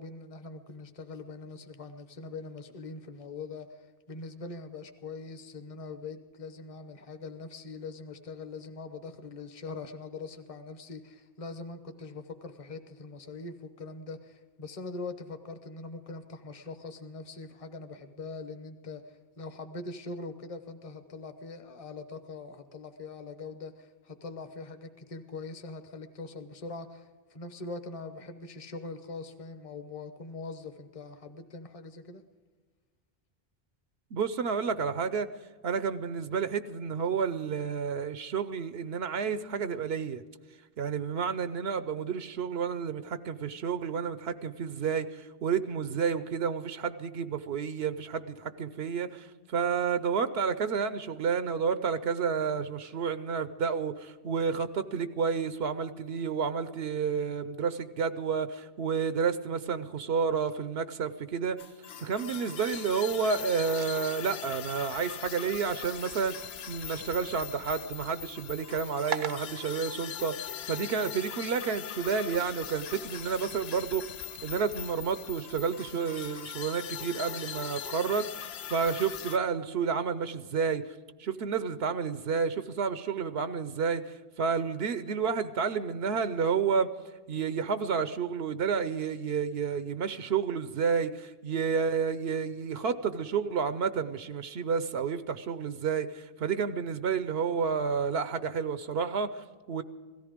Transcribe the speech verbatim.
ان احنا ممكن نشتغل وبقينا نصرف عن نفسنا، بقينا مسؤولين في الموضوع ده. بالنسبه لي ما بقاش كويس ان انا بقيت لازم اعمل حاجه لنفسي، لازم اشتغل، لازم اقبض اخر الشهر عشان اقدر اصرف على نفسي. لا زمان كنتش بفكر في حته المصاريف والكلام ده، بس انا دلوقتي فكرت ان انا ممكن افتح مشروع خاص لنفسي في حاجه انا بحبها، لان انت لو حبيت الشغل وكده فانت هتطلع فيه اعلى طاقه، هتطلع فيه اعلى جوده، هتطلع فيه حاجات كتير كويسه هتخليك توصل بسرعه. في نفس الوقت انا ما بحبش الشغل الخاص، فاهم، او اكون موظف. انت حبيت تعمل حاجه زي كده؟ بص انا اقول لك على حاجه. انا كان بالنسبه لي حته ان هو ال- الشغل، ان انا عايز حاجه تبقى ليا، يعني بمعنى ان انا ابقى مدير الشغل وانا اللي متحكم في الشغل وانا متحكم فيه ازاي وريتمه ازاي وكده، ومفيش حد يجي يبقى فوقيا، مفيش حد يتحكم فيا. فدورت على كذا يعني شغلانه، ودورت على كذا مشروع ان انا ابداه، وخططت ليه كويس وعملت ليه وعملت آه، دراسه جدوى، ودرست مثلا خساره في المكسب في كده. فكان بالنسبه لي اللي هو آه لا انا عايز حاجه ليا، عشان مثلا ما اشتغلش عند حد، ما حدش يبقى ليه كلام عليا، ما حدش يبقى ليه سلطه. فدي كانت فدي كلها كانت في بالي يعني. وكانت فكره ان انا مثلا برضو ان انا اتمرمطت واشتغلت شغ- شغلانات كتير قبل ما اتخرج. فشفت بقى سوق العمل ماشي ازاي، شفت الناس بتتعامل ازاي، شفت صاحب الشغل بيبقى عامل ازاي. فدي دي الواحد يتعلم منها اللي هو ي- يحافظ على شغله، ويقدر ي- ي- ي- يمشي شغله ازاي، ي- ي- يخطط لشغله عامة، مش يمشيه بس، او يفتح شغل ازاي. فدي كان بالنسبة لي اللي هو لا حاجة حلوة الصراحة.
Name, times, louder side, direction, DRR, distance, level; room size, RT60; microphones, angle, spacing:
voice 1, 0.0-32.2, left 3 dB, 35° left, 8 dB, 1.1 m, -42 dB
voice 2, 34.1-35.3 35.6-40.2 40.8-61.6 62.0-74.0 74.4-80.8 81.2-86.9 87.3-99.8, right 6 dB, 85° right, 13 dB, 1.0 m, -30 dB
sound 1, 60.4-79.3, right 5 dB, 60° right, 0.7 m, -49 dB
sound 2, 61.6-79.4, left 10 dB, 80° left, 0.9 m, -41 dB
17.0 x 14.0 x 5.1 m, 1.4 s
omnidirectional pair, 1.0 m